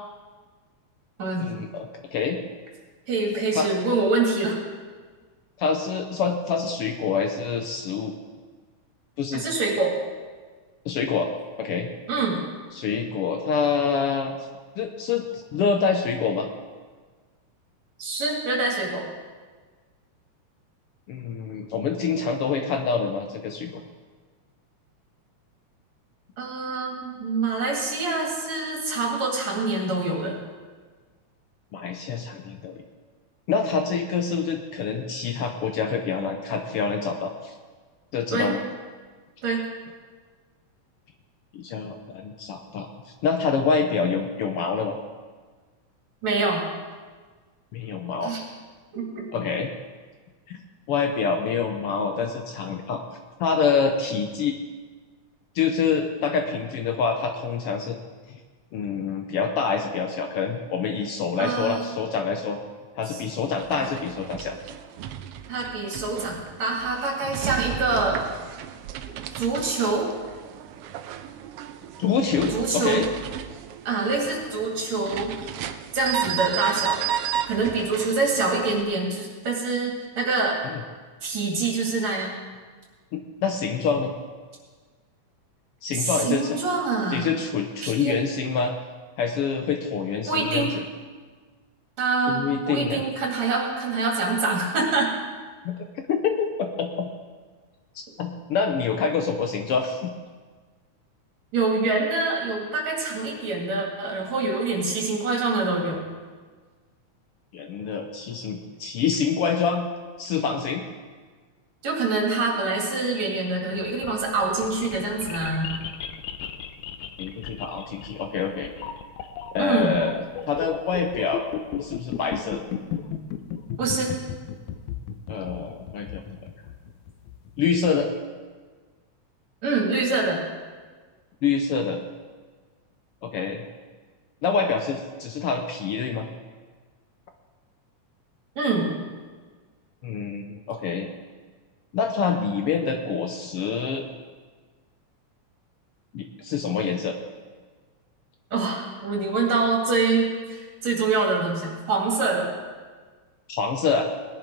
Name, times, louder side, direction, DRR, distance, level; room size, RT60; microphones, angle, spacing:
voice 1, 1.4-2.4 3.5-3.7 5.6-8.1 9.2-9.5 10.8-11.3 11.6-11.9 12.7-14.5 14.8-16.5 21.1-23.8 31.7-32.8 33.5-37.5 38.1-38.6 41.5-45.0 47.7-48.3 49.3-49.7 50.5-50.6 50.9-53.0 53.4-54.6 55.5-58.0 58.3-58.4 58.7-62.6 63.0-64.6 72.0-73.1 80.7-80.8 83.1-84.1 85.8-86.6 87.1-88.7 89.2-90.8 92.3-93.0 95.6-95.8 96.1-97.1 97.9-100.1 107.5-109.9 110.2-110.9 117.2-118.7 119.5-120.2 120.5-122.6 125.3-126.4 127.6-128.1 131.4-132.0 133.2-133.6 134.4-136.3 140.0-141.1 141.9-144.1 146.1-147.2 153.5-154.1, left 5 dB, 75° left, 5 dB, 1.4 m, -26 dB
voice 2, 3.1-4.6 9.3-9.9 12.1-12.4 18.0-19.0 26.4-30.4 38.3-38.5 39.4-39.6 46.2-46.6 48.2-48.4 48.9-49.2 61.4-61.9 63.7-63.9 65.5-68.3 69.4-70.1 72.5-73.0 73.9-75.5 75.9-77.1 77.5-80.6 81.2-82.3 85.9-87.3 87.8-88.3 90.3-90.8 92.0-95.1 101.5-106.0 111.8-115.7 119.6-119.9 123.8-124.1 129.6-130.4 138.6-138.9 148.5-152.5, right 3 dB, 65° right, -2 dB, 3.8 m, -25 dB
sound 1, 63.5-78.8, right 9 dB, 85° right, 1.3 m, -34 dB
sound 2, 113.8-127.9, left 9 dB, 90° left, 2.1 m, -35 dB
20.0 x 10.5 x 3.9 m, 1.5 s
omnidirectional pair, 3.3 m